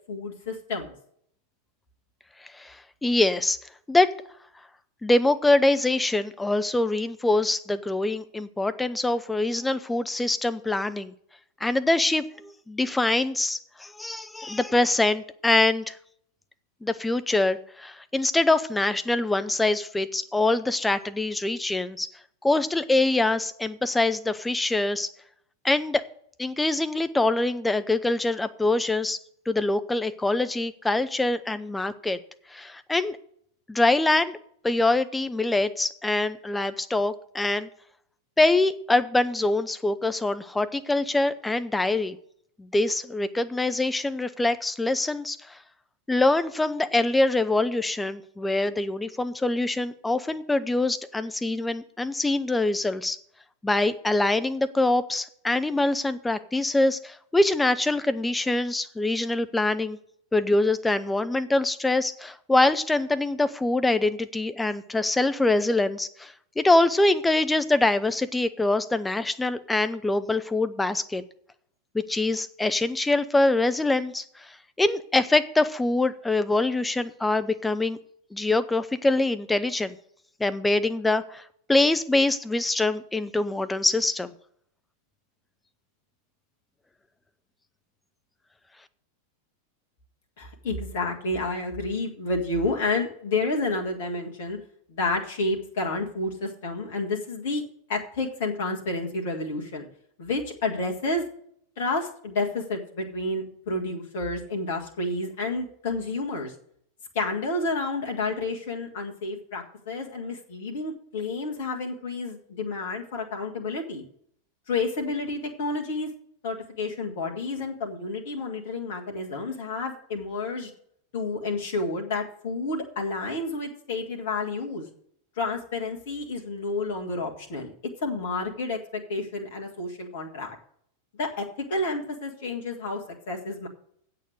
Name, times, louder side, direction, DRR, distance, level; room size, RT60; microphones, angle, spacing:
voice 1, 0.1-0.9 90.4-94.6 94.9-97.6 97.9-99.9 100.2-101.2 101.8-106.5 107.1-114.0 114.7-116.1 116.4-120.7 121.1-124.9 125.4-127.7 128.0-130.6 131.2-133.0 133.3-133.7, left 3 dB, 55° left, 1 dB, 1.8 m, -30 dB
voice 2, 2.6-3.6 3.9-4.1 5.0-11.1 11.6-16.0 16.8-22.1 22.4-25.1 25.6-26.0 26.4-29.2 29.5-32.2 32.5-33.2 33.7-34.4 34.6-37.7 38.4-42.2 42.6-45.6 46.1-53.2 53.6-60.0 60.3-71.2 71.9-78.0 78.3-80.0 80.4-84.3, left 2 dB, 10° left, 11 dB, 0.7 m, -24 dB
8.2 x 6.8 x 7.7 m, 0.66 s
figure-of-eight pair, 90°, 0 cm